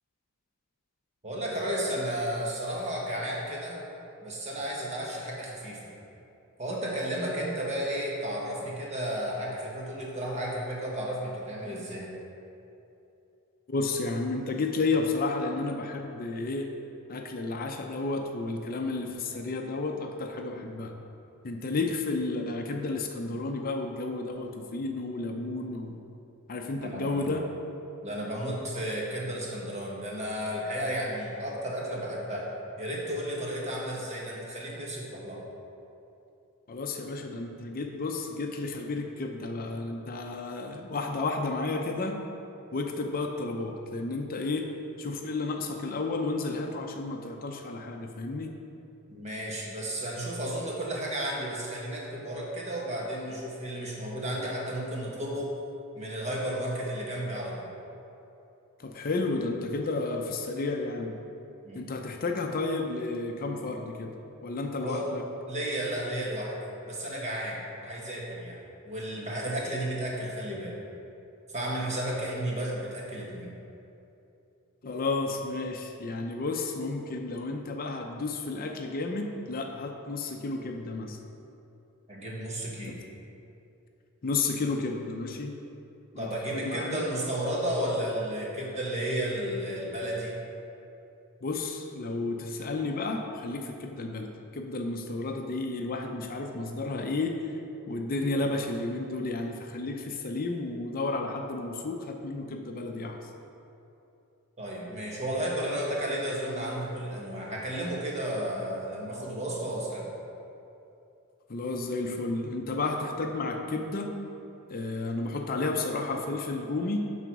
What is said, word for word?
بقول لك يا ريس، انا الصراحه جعان كده. بس انا عايز اتعشى حاجه خفيفه. فقلت اكلمك انت بقى ايه تعرفني كده حاجه خفيفه، تقول لي اقتراح حاجه خفيفه كده تعرفني بتتعمل ازاي. بص، يعني انت جيت ليا بصراحة لان انا بحب ايه اكل العشاء دوت والكلام اللي في السريع دوت اكتر حاجة بحبها. انت ليك في الكبدة الاسكندراني بقى والجو دوت وفينو وليمون، عارف انت الجو ده. اه، ده انا بموت في الكبده الاسكندراني ده. انا الحقيقه يعني اكتر اكله بحبها. يا ريت تقول لي طريقتها عامله ازاي، ده انت خليت نفسي تروح لها. خلاص يا باشا، ده انت جيت، بص جيت لخبير الكبدة بقى انت. واحدة واحدة معايا كده، واكتب بقى الطلبات، لان انت ايه شوف ايه اللي ناقصك الاول وانزل هاته عشان ما تعطلش على حاجة، فاهمني. ماشي، بس هنشوف. اظن كل حاجه عندي، بس خليني اكتب وراك كده وبعدين نشوف ايه اللي مش موجود عندي، حتى ممكن نطلبه من الهايبر ماركت اللي جنبي على طول. طب حلو، ده انت كده في السريع يعني. انت هتحتاجها طيب لكام فرد كده ولا انت و... لوحدك؟ ليا، لا ليا لوحدي، بس انا جعان عايز اكل يعني، والاكله دي بتاكل، خلي بالك. فاعمل حسابك كاني بس بتاكل اتنين. خلاص ماشي، يعني بص ممكن لو انت بقى هتدوس في الاكل جامد، لا هات نص كيلو كبده مثلا. اجيب نص كيلو. نص كيلو كبده ماشي. طب اجيب الكبده ومعاك. المستورده ولا الكبده اللي هي ال- البلدي؟ بص لو تسألني بقى خليك في الكبده البلدي، الكبده المستورده دي الواحد مش عارف مصدرها ايه، والدنيا لبش اليومين دول يعني، فخليك في السليم ودور على حد موثوق هات منه كبده بلدي احسن. طيب ماشي، هو الهايبر اللي قلت لك عليه ده اظن عنده كل الانواع، هكلمه كده لما اخد الوصفه واساله. خلاص زي الفل. انت بقى هتحتاج مع الكبده، آه، انا بحط عليها بصراحه فلفل رومي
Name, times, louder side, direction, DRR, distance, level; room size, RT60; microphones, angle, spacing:
voice 1, 1.2-3.8 4.2-5.9 6.6-12.1 26.8-27.3 28.0-32.5 32.8-35.4 49.1-55.5 56.0-57.7 61.6-61.9 64.8-65.1 65.5-66.5 66.9-68.6 68.8-70.8 71.5-73.5 82.1-82.9 86.2-90.3 104.6-110.1, right 1 dB, 30° right, -4 dB, 1.5 m, -33 dB
voice 2, 13.7-16.7 17.1-20.9 21.4-26.0 26.5-27.4 36.7-42.1 42.7-44.7 45.0-48.5 58.8-61.2 61.7-64.2 64.4-65.2 74.8-81.2 82.8-83.0 84.2-85.6 86.1-87.0 91.4-97.6 97.9-103.3 111.5-114.1 114.7-117.1, left 3 dB, 40° left, 3 dB, 0.5 m, -32 dB
12.0 x 4.0 x 4.7 m, 2.8 s
head